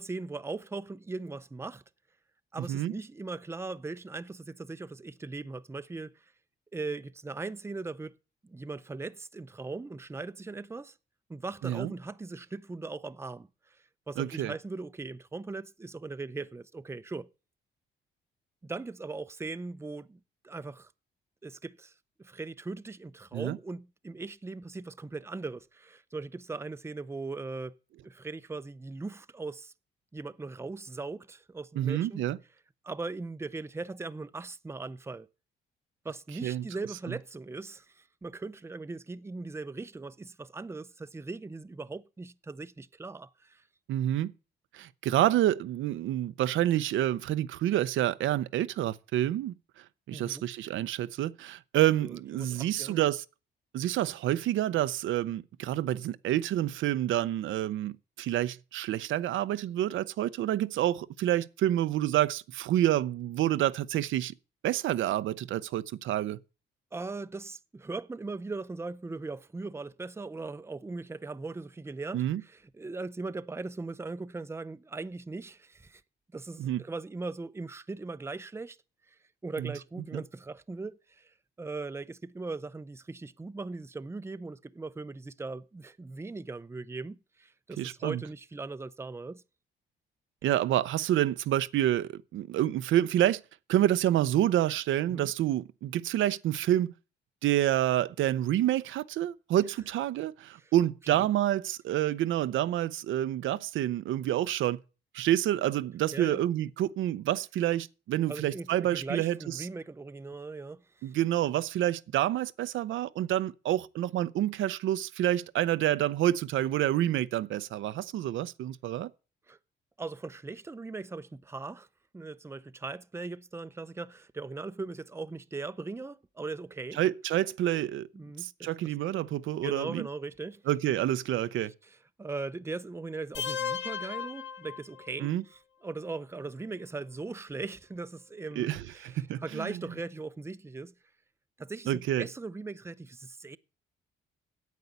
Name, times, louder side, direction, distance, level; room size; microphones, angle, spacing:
voice 1, 0.0-1.8 2.5-6.2 6.7-8.2 8.4-11.0 11.3-17.3 18.6-20.9 21.4-21.9 22.2-27.7 28.0-29.7 30.1-32.3 32.8-35.3 36.0-43.6 50.1-50.5 52.0-53.1 66.9-76.0 76.3-78.8 79.1-79.2 79.4-89.4 95.1-95.3 100.5-100.7 101.0-101.3 106.1-106.4 108.3-111.2 119.5-119.6 120.0-121.9 122.1-127.0 128.1-128.9 129.6-130.6 131.9-140.9 141.6-143.6, right 3 dB, 15° right, 0.6 m, -39 dB
voice 2, 14.2-14.5 23.3-23.6 31.8-32.4 36.4-36.6 43.9-44.3 44.7-49.5 50.1-53.2 53.7-64.3 64.6-66.4 72.1-72.4 76.6-76.8 79.6-79.7 80.1-80.2 87.8-88.2 90.4-93.4 93.7-96.9 97.4-104.8 105.1-109.5 111.0-119.1 127.0-128.1 128.4-130.1 130.7-131.7 135.2-135.4 138.6-139.8 141.9-142.3, right 13 dB, 75° right, 0.7 m, -28 dB
sound 1, 133.3-135.3, left 7 dB, 65° left, 2.0 m, -35 dB
9.4 x 8.4 x 8.0 m
cardioid pair, 90°, 20 cm